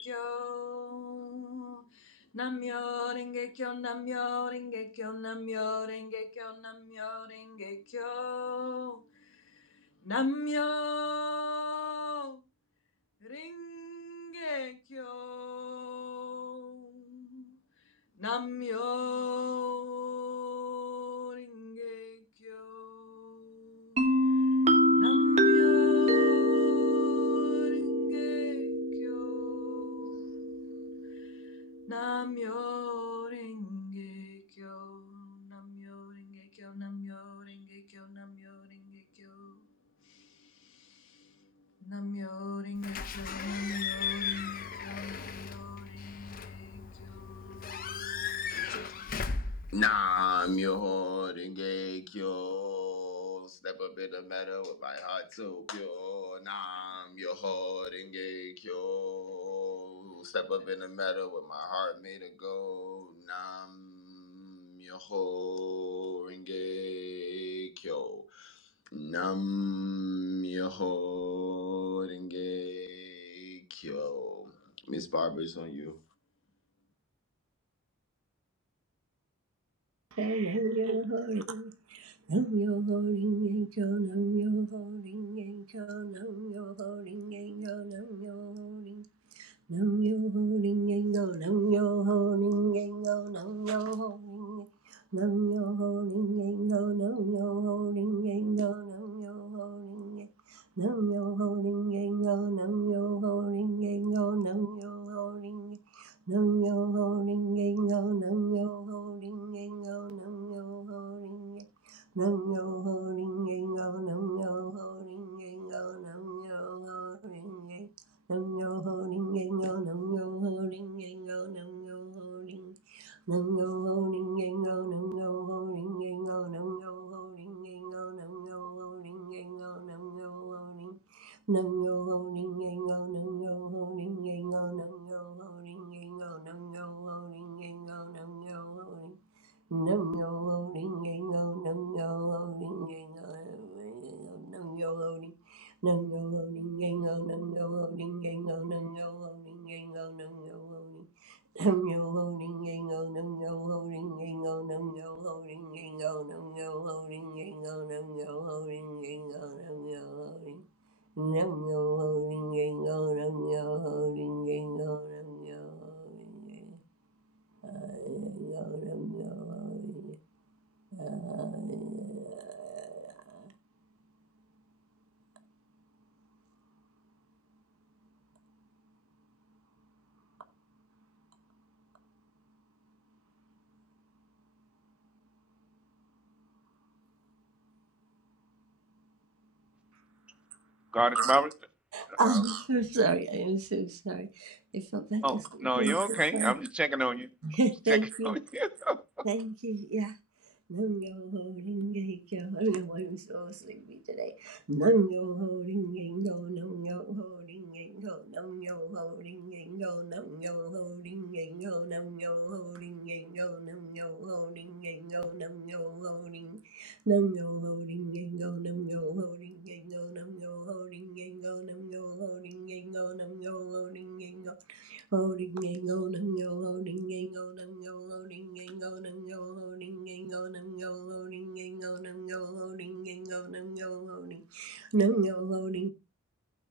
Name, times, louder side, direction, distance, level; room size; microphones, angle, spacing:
voice 1, 0.0-9.6 10.0-12.4 13.2-17.6 18.2-24.0 24.9-30.6 31.2-31.3 31.9-39.6 40.1-41.3 41.8-49.3 49.7-76.0, left 4 dB, 65° left, 1.5 m, -36 dB
sound 1, 24.0-31.6, left 1 dB, 30° right, 1.5 m, -26 dB
Slam / Squeak / Alarm, 42.8-50.8, left 6 dB, 40° left, 0.7 m, -37 dB
voice 2, 80.1-81.6 81.9-89.0 89.3-117.9 118.3-139.2 139.7-160.6 161.2-166.8 167.6-170.2 170.9-173.5 191.1-191.4 191.9-196.6 197.4-198.4 199.2-200.2 200.7-235.9, right 3 dB, 85° right, 1.0 m, -33 dB
voice 3, 190.9-191.5 192.1-192.2 195.2-197.3 197.9-198.0 198.3-199.0, right 1 dB, 5° right, 0.4 m, -29 dB
16.0 x 8.7 x 2.3 m
head